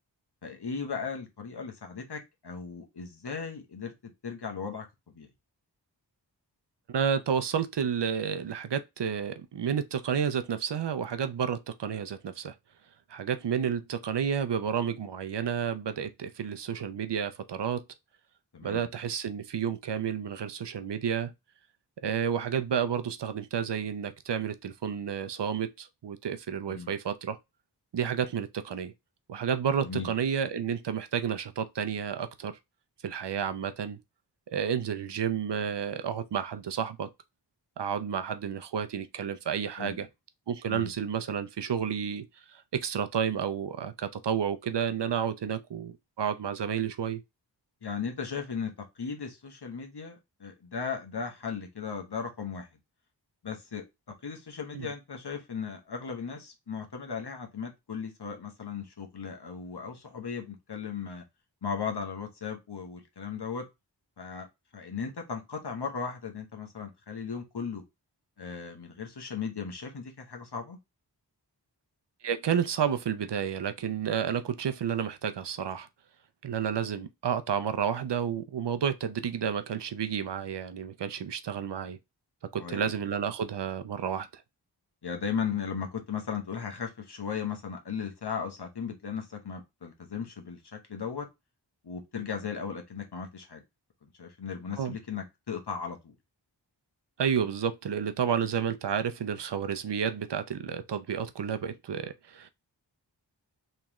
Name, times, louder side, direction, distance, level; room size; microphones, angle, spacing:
voice 1, 0.4-3.9 4.2-5.3 18.5-18.8 26.7-26.9 29.8-30.1 39.8-40.0 40.7-40.9 47.8-48.7 49.0-52.7 53.4-53.8 54.2-61.2 61.6-63.7 64.2-64.5 64.7-67.8 68.4-70.8 82.6-83.0 85.0-91.3 91.8-93.6 94.2-96.1, left 6 dB, 65° left, 1.2 m, -36 dB
voice 2, 6.9-12.5 13.1-17.8 18.6-21.3 22.0-27.4 27.9-28.9 29.3-32.6 33.0-34.0 34.5-37.1 37.8-40.1 40.5-47.2 54.7-54.9 72.2-75.9 76.4-82.0 82.5-84.4 94.8-94.9 97.2-102.5, right 7 dB, 70° right, 0.6 m, -31 dB
3.6 x 3.2 x 3.0 m
wide cardioid pair, 75°, 43 cm